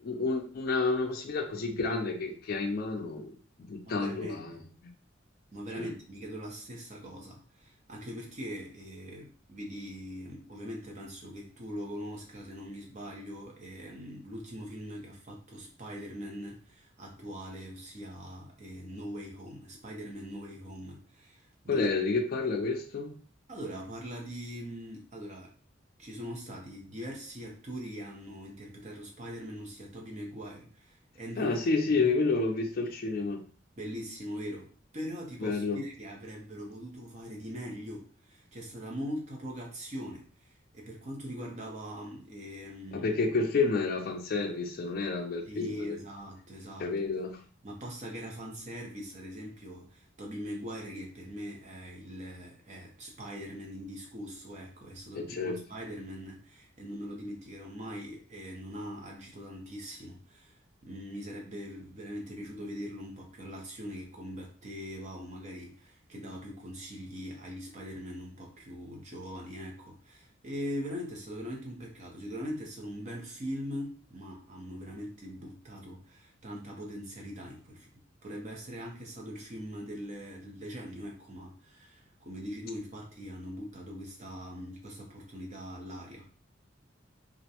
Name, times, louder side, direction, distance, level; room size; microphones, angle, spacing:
voice 1, 0.0-4.9 5.7-5.9 21.7-23.2 31.4-33.4 35.4-35.8 42.9-46.0 46.8-47.4 55.2-55.6, left 3 dB, 50° left, 0.4 m, -30 dB
voice 2, 3.8-4.7 5.5-21.9 23.5-25.5 26.0-31.6 32.0-32.1 33.8-43.1 45.5-46.9 47.6-77.9 78.2-86.3, equal, 35° right, 0.6 m, -41 dB
2.4 x 2.1 x 2.8 m
head